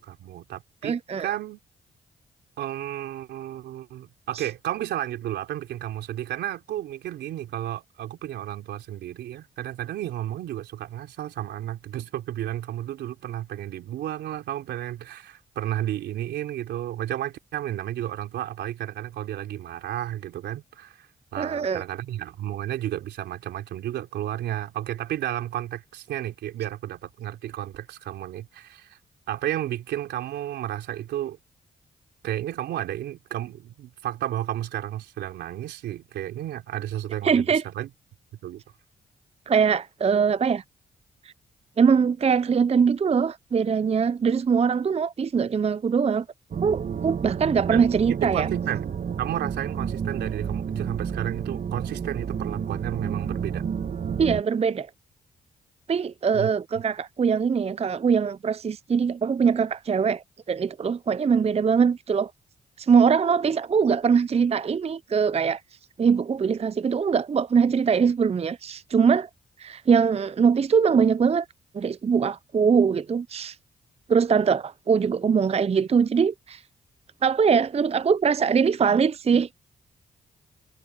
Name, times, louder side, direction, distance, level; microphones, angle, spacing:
voice 1, 0.0-1.6 2.6-29.0 29.3-31.4 32.2-37.9 38.4-38.6 47.7-48.9 49.2-53.6 56.3-56.5, right 12 dB, 85° right, 3.8 m, -32 dB
voice 2, 0.8-1.3 21.4-21.8 37.2-37.6 39.5-40.6 41.8-46.3 46.6-48.5 54.2-54.9 55.9-62.3 62.8-65.6 66.0-69.3 69.6-71.5 71.7-73.6 74.1-76.6 77.2-79.5, right 6 dB, 35° right, 0.5 m, -22 dB
sound 1, 46.5-54.4, right 7 dB, 55° right, 1.3 m, -30 dB
supercardioid pair, 45°, 17 cm